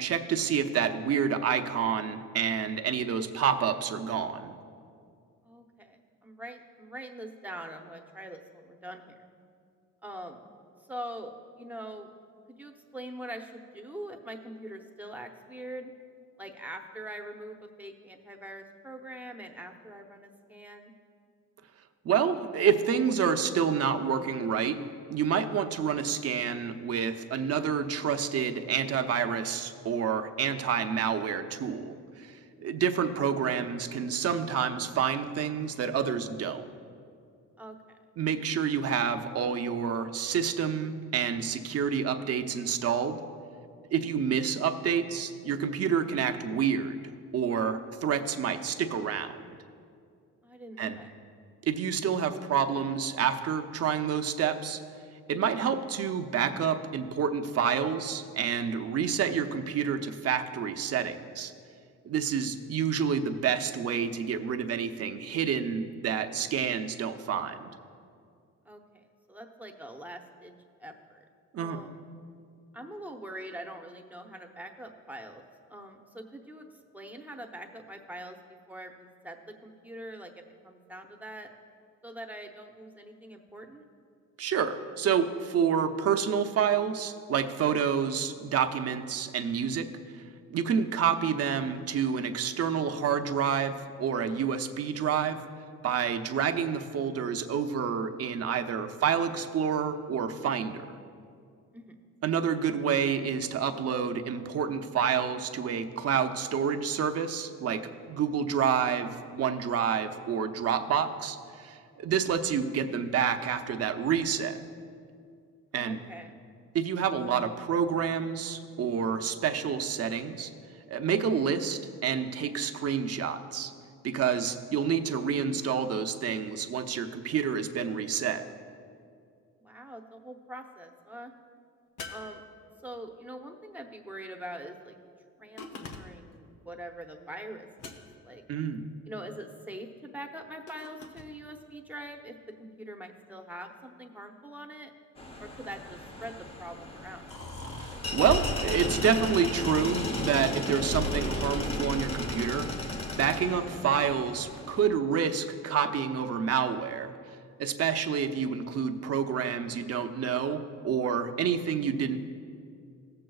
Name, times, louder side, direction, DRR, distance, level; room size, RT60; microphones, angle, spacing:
voice 1, 0.0-4.5 22.0-24.8 25.1-36.7 38.2-43.2 43.9-47.0 47.3-49.3 50.8-51.0 51.6-54.8 55.3-61.5 62.0-67.7 71.5-71.8 84.4-89.9 90.1-90.2 90.5-95.4 95.8-100.9 102.2-114.6 115.7-116.0 116.7-120.5 120.9-123.7 124.0-128.4 138.5-138.8 147.8-152.7 153.2-157.1 157.6-162.2, right 7 dB, 55° right, 8 dB, 0.7 m, -28 dB
voice 2, 5.4-9.1 10.0-10.5 10.9-11.3 11.6-12.1 12.5-15.9 16.4-20.9 37.6-37.8 50.4-51.1 68.6-70.5 70.8-71.2 71.6-72.0 72.7-75.4 75.7-76.7 76.9-78.4 78.7-81.5 82.0-83.8 101.7-101.9 115.7-116.4 129.6-131.3 132.1-132.4 132.8-135.0 135.4-135.6 135.9-137.7 138.2-138.4 139.1-142.3 142.6-144.9 145.4-147.2, right 1 dB, 5° right, 3 dB, 0.9 m, -43 dB
sound 1, 132.0-133.1 135.6-136.4 137.8-138.4 140.7-141.3, left 4 dB, 85° left, 0.9 m, -44 dB
sound 2, 145.2-154.8, left 1 dB, 20° left, 0.8 m, -35 dB
Breathing, 147.3-152.4, left 1 dB, 50° left, 1.8 m, -37 dB
16.5 x 7.7 x 2.3 m, 2.3 s
cardioid pair, 90°, 30 cm